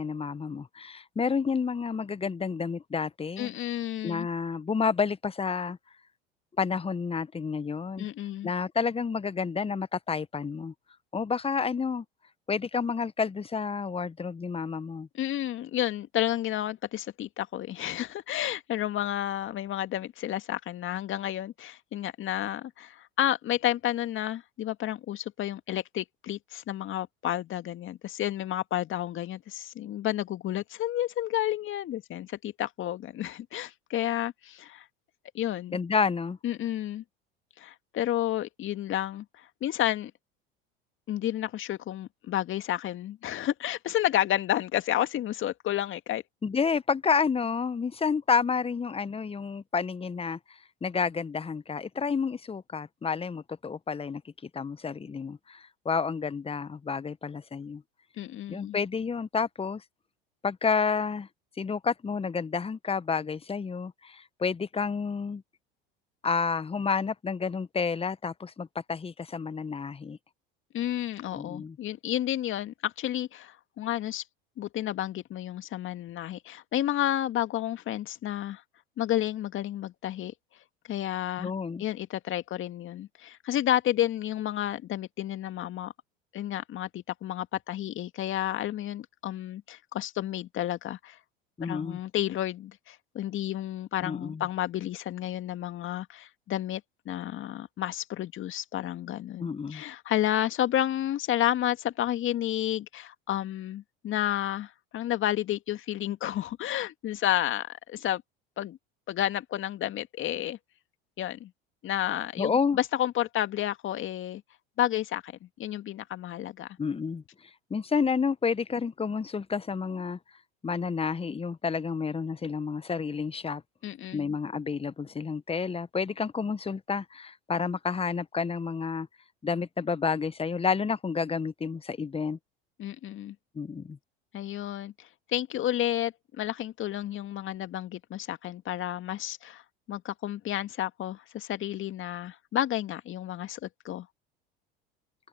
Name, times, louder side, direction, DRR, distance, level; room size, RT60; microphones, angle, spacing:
voice 1, 0.0-3.5 4.0-5.8 6.6-8.1 8.4-10.7 11.1-12.0 12.5-15.1 35.7-36.4 46.4-54.2 54.5-57.8 58.5-59.8 60.4-61.3 61.6-65.4 66.2-70.2 71.3-71.8 81.4-81.8 91.6-92.0 94.0-94.4 99.4-99.8 112.4-112.8 116.8-117.2 117.7-120.2 120.6-123.6 124.1-129.1 129.4-132.4 133.5-134.0, left 5 dB, 20° left, 1.2 m, -30 dB
voice 2, 3.4-4.3 8.0-8.5 15.1-34.8 35.3-35.8 36.4-37.0 37.6-40.1 41.1-46.2 58.2-58.8 70.7-74.2 74.6-78.6 79.0-80.3 80.9-81.5 81.8-85.9 86.3-91.2 91.6-96.8 97.1-108.2 108.6-108.8 109.1-110.6 111.2-111.5 111.8-114.4 114.8-115.3 115.6-116.7 123.8-124.3 132.8-133.3 134.3-139.6 139.9-144.1, left 12 dB, 40° left, 2.2 m, -31 dB
open air
hypercardioid pair, 75°, 30 cm